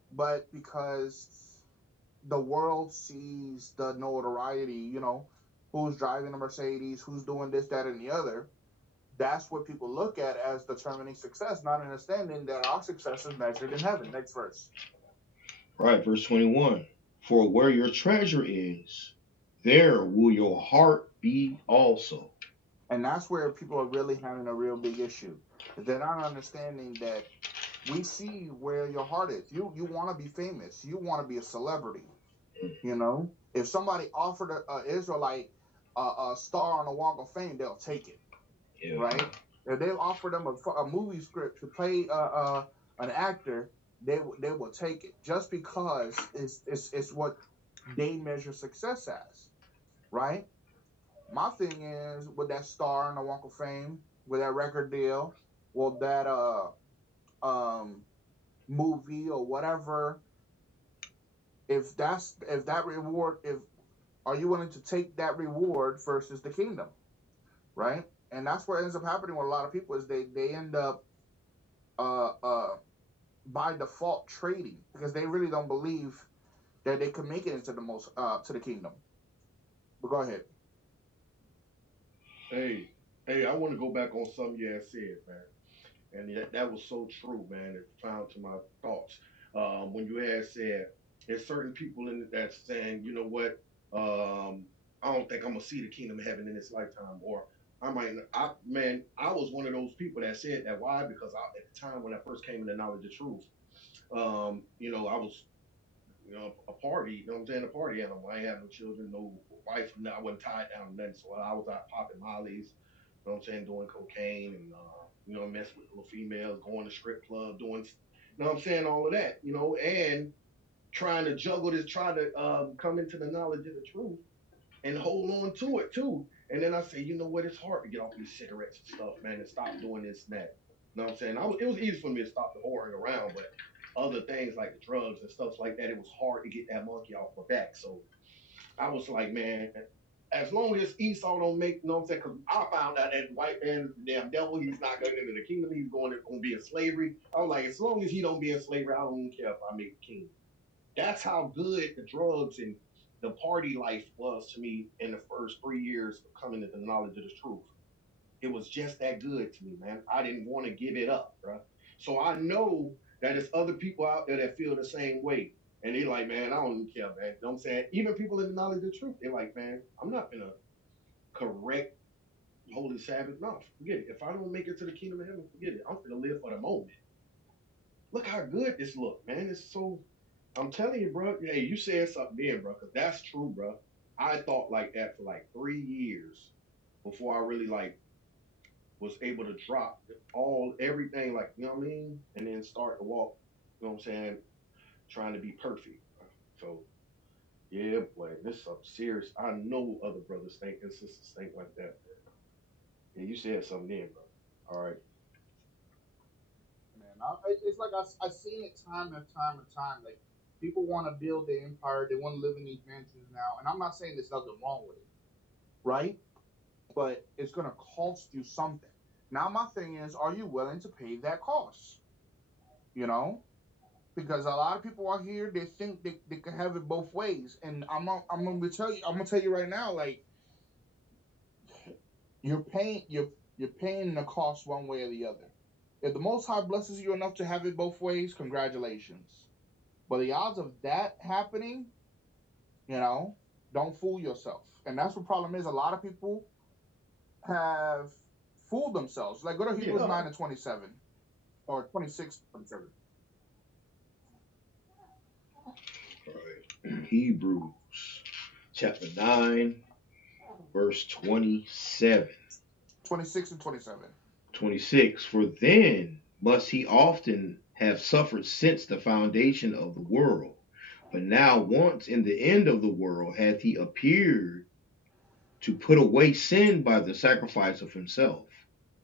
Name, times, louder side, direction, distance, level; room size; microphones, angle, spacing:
voice 1, 0.1-1.6 2.2-5.2 5.7-8.4 9.2-14.7 22.9-25.4 25.8-27.2 27.8-32.0 32.8-33.3 33.5-35.4 36.0-38.1 39.0-39.3 39.7-42.6 43.0-43.7 44.0-45.0 45.2-47.3 47.9-49.5 50.1-50.4 51.3-54.0 54.3-55.3 55.7-56.7 57.4-58.0 58.7-60.2 61.7-63.6 64.3-66.9 67.8-68.0 68.3-71.0 72.0-72.8 73.5-76.2 76.8-78.9 80.0-80.4 207.0-210.1 210.6-214.9 215.8-216.1 217.0-218.8 219.3-221.9 223.0-223.4 224.2-230.2 231.7-231.9 232.4-233.3 233.6-235.4 236.0-239.4 240.1-241.9 242.9-243.3 243.7-246.4 247.4-248.1 248.7-250.9 251.7-252.9 255.7-255.8 260.4-260.7 263.0-264.1 271.0-271.2, equal, 5° right, 0.5 m, -34 dB
voice 2, 15.8-16.8 17.2-19.1 19.6-22.2 25.6-25.7 27.6-27.8 32.6-32.7 38.8-39.2 256.3-256.5 256.8-257.7 257.9-258.5 258.7-259.8 260.7-262.2 264.5-266.1 266.4-267.5 267.8-270.5 270.8-274.6 275.6-278.4, left 3 dB, 40° left, 0.8 m, -25 dB
voice 3, 82.5-82.9 83.3-85.5 85.7-90.9 91.3-93.5 93.9-94.6 95.0-97.4 97.8-103.4 103.7-105.4 106.2-106.5 106.8-109.4 109.7-112.6 113.3-117.8 118.4-120.3 120.9-124.2 124.8-126.2 126.5-130.5 130.9-133.5 133.9-138.0 138.3-139.8 140.3-150.3 151.0-152.7 153.2-157.6 158.4-162.9 163.2-165.5 165.8-170.5 171.3-171.9 172.7-177.0 178.1-180.0 180.5-183.7 184.2-186.5 187.0-187.9 189.0-189.9 190.3-193.3 193.8-194.4 195.1-196.3 196.6-196.8 197.7-202.1 203.1-204.2 204.7-205.0 249.8-250.2, right 2 dB, 35° right, 0.9 m, -35 dB
6.9 x 2.3 x 2.3 m
head